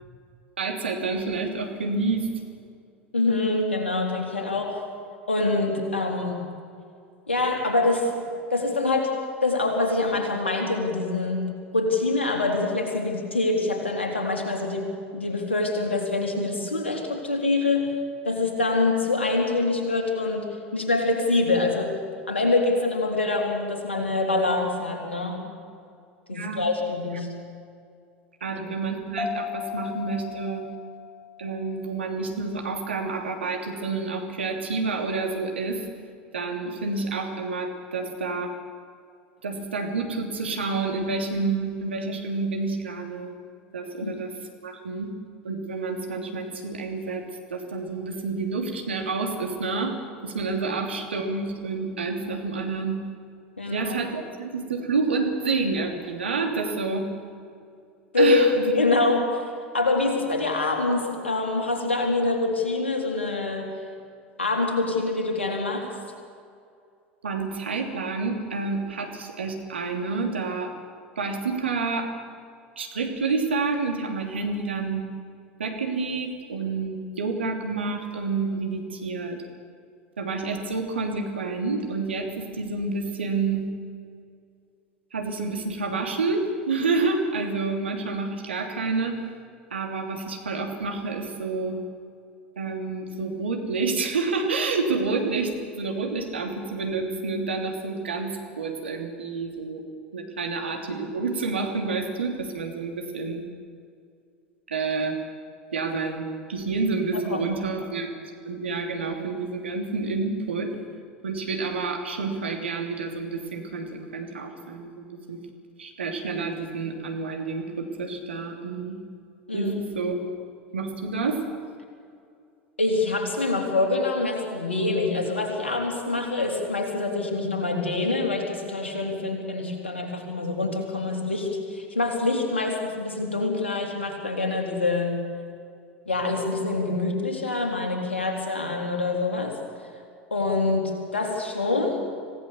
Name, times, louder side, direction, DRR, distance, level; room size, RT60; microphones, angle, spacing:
voice 1, 0.6-2.3 26.3-26.6 28.4-30.7 31.4-35.8 36.3-38.5 39.4-43.3 43.7-44.3 44.6-45.1 45.4-47.2 47.5-53.0 53.7-57.1 58.2-58.6 67.2-70.7 71.2-72.1 72.8-75.1 75.6-79.4 80.2-83.7 85.1-89.2 89.7-91.8 92.6-99.8 100.1-103.5 104.7-105.2 105.7-108.2 108.4-110.8 111.2-115.4 115.8-119.0 119.5-120.3 120.7-121.4, right 4 dB, 75° right, 3 dB, 3.0 m, -29 dB
voice 2, 3.1-4.8 5.3-6.5 7.3-8.2 8.5-14.9 15.1-17.9 18.2-22.0 22.3-25.4 26.3-27.3 28.5-28.6 44.0-44.1 53.6-54.0 58.1-59.4 59.7-63.7 64.4-65.9 107.3-107.6 119.5-119.7 122.8-135.2 136.1-139.5 140.3-142.0, left 3 dB, 80° left, 2 dB, 3.7 m, -25 dB
Mallet percussion, 29.2-31.7, left 7 dB, 10° left, 1.4 m, -35 dB
26.0 x 17.5 x 7.2 m, 2.3 s
figure-of-eight pair, 75°, 6 cm